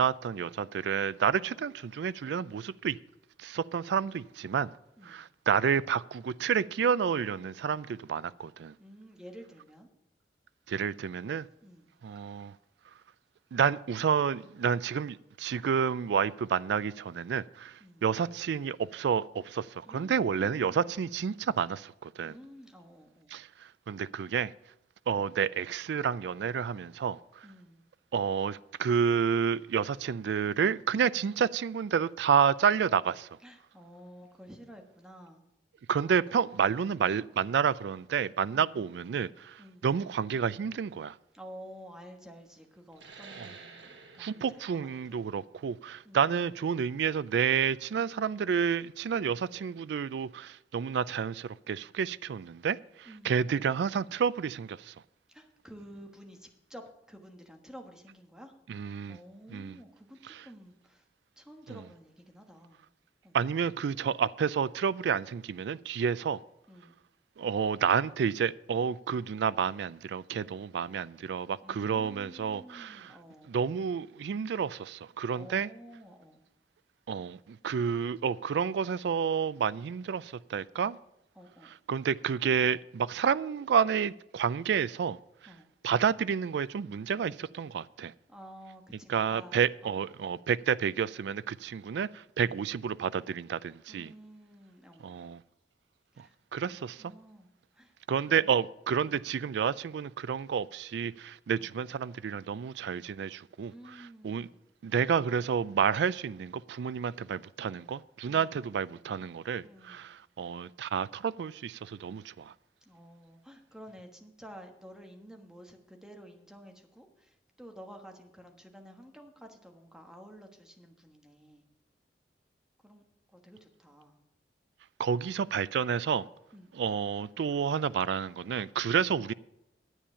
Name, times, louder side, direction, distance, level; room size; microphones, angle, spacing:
voice 1, 0.0-3.0 3.4-4.7 5.0-8.8 10.7-11.5 12.0-12.5 13.5-22.3 23.3-24.5 25.1-27.5 28.1-33.3 35.9-41.2 43.4-43.5 44.2-54.9 58.7-59.2 59.5-59.8 60.3-60.4 61.7-61.8 63.3-66.4 67.4-73.1 73.5-75.7 77.1-81.0 81.9-85.2 85.8-88.1 89.1-94.1 95.0-95.4 96.2-96.3 96.5-97.1 98.1-103.7 104.2-104.5 104.8-112.5 125.0-126.3 126.7-129.3, right 7 dB, 65° right, 0.3 m, -30 dB
voice 2, 8.8-9.9 11.6-11.9 17.8-18.1 19.9-21.0 22.2-23.4 25.1-25.2 27.4-27.8 31.0-31.3 33.4-35.4 38.5-38.9 39.6-39.9 41.3-44.8 45.0-45.3 53.0-53.5 55.3-58.5 59.1-61.1 61.4-62.8 63.2-63.4 66.7-67.0 71.6-73.5 75.3-76.4 81.3-81.7 85.5-85.7 88.3-90.0 92.4-92.7 93.9-95.2 96.1-96.4 96.7-97.9 99.1-99.3 101.6-101.8 103.7-104.5 109.6-110.1 112.8-121.7 122.8-123.0 123.3-124.2 126.5-126.7, equal, 5° right, 1.3 m, -51 dB
sound 1, 42.9-48.1, right 4 dB, 80° right, 1.4 m, -53 dB
10.0 x 8.7 x 5.6 m
head